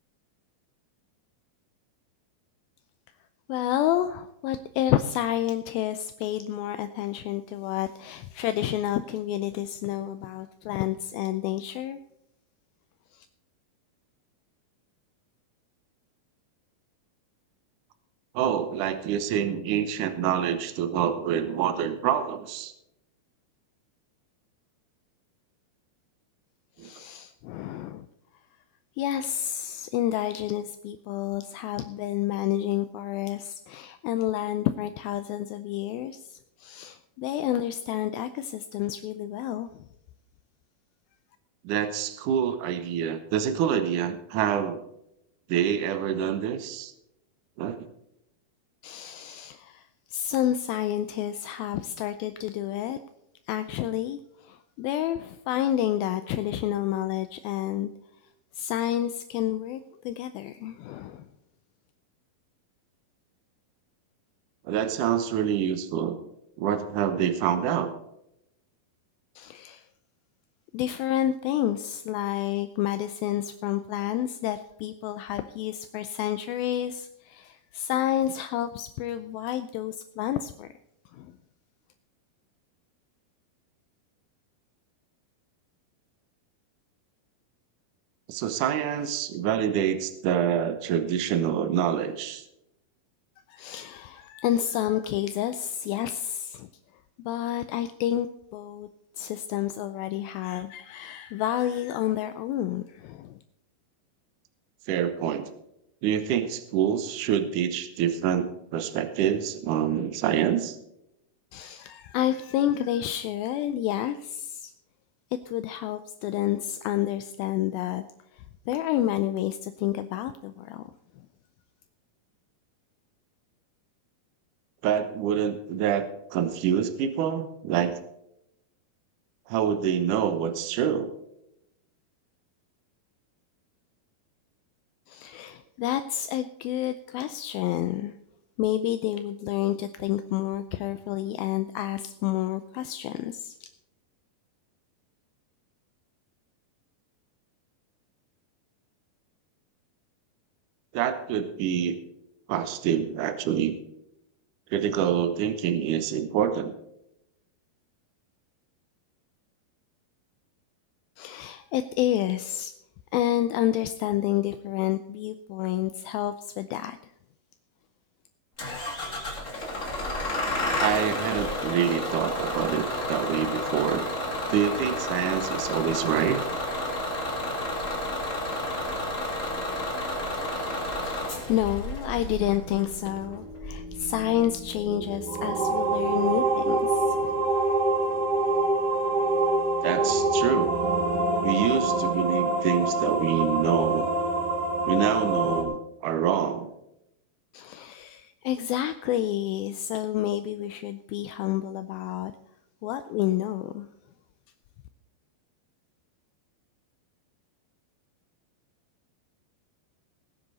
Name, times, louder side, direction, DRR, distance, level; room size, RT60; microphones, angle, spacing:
voice 1, 3.5-12.0 13.1-13.3 26.8-28.1 29.0-39.7 48.8-53.0 53.5-57.9 58.6-59.8 60.1-61.2 69.4-69.9 70.7-80.7 81.1-81.3 93.5-96.7 97.2-98.3 98.5-98.9 99.2-103.4 111.5-114.7 115.5-118.1 118.3-120.9 135.1-138.1 138.6-143.7 161.2-162.7 163.1-167.1 181.0-187.4 197.5-202.3 202.8-203.9, left 12 dB, 80° left, 11 dB, 2.3 m, -29 dB
voice 2, 18.3-22.7 26.8-26.9 41.6-44.8 45.5-46.9 47.6-47.8 64.7-66.2 66.6-67.9 88.3-92.4 104.9-105.5 106.0-110.8 124.8-128.0 129.5-131.1 150.9-152.0 152.5-153.8 154.7-156.7 170.8-174.1 174.5-176.4 189.8-190.7 191.4-194.1 194.9-196.7, right 9 dB, 65° right, 9 dB, 2.3 m, -26 dB
Bus / Engine starting, 168.6-184.8, left 1 dB, 25° left, 2.2 m, -31 dB
sound 1, 182.1-195.6, right 2 dB, 50° right, 2.1 m, -26 dB
18.0 x 9.7 x 4.1 m, 0.82 s
omnidirectional pair, 4.4 m